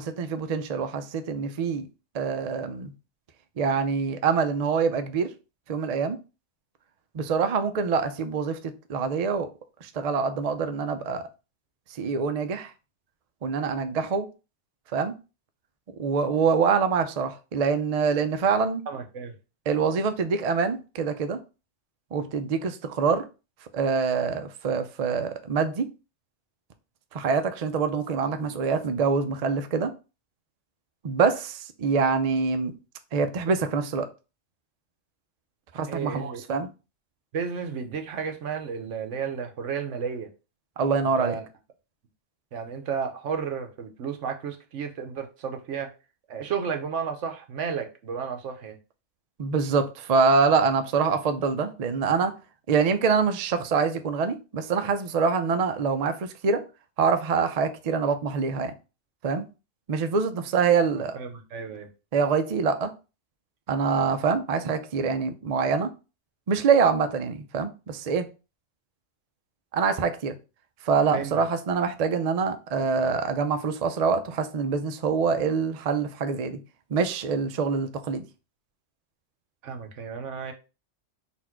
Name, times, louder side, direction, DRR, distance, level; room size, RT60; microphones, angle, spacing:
voice 1, 0.0-1.9 2.1-2.9 3.6-5.3 5.7-6.2 7.1-9.5 9.8-11.2 12.0-12.7 13.4-14.3 14.9-15.1 16.0-18.8 19.7-21.4 22.1-23.2 23.7-25.9 27.1-29.9 31.0-32.7 33.1-34.1 35.7-36.7 40.8-41.3 49.4-52.4 52.7-56.6 57.0-58.7 59.2-59.4 59.9-61.2 62.1-62.9 63.7-65.9 66.5-68.3 69.7-70.4 70.8-76.6 76.9-78.2, right 5 dB, 55° right, 8 dB, 0.4 m, -25 dB
voice 2, 18.9-19.3 35.9-36.4 37.3-40.3 41.0-41.4 42.5-45.9 46.3-48.8 61.1-61.9 71.1-71.4 79.6-80.5, right 6 dB, 75° right, 5 dB, 1.1 m, -32 dB
4.2 x 2.4 x 4.3 m, 0.31 s
omnidirectional pair, 1.3 m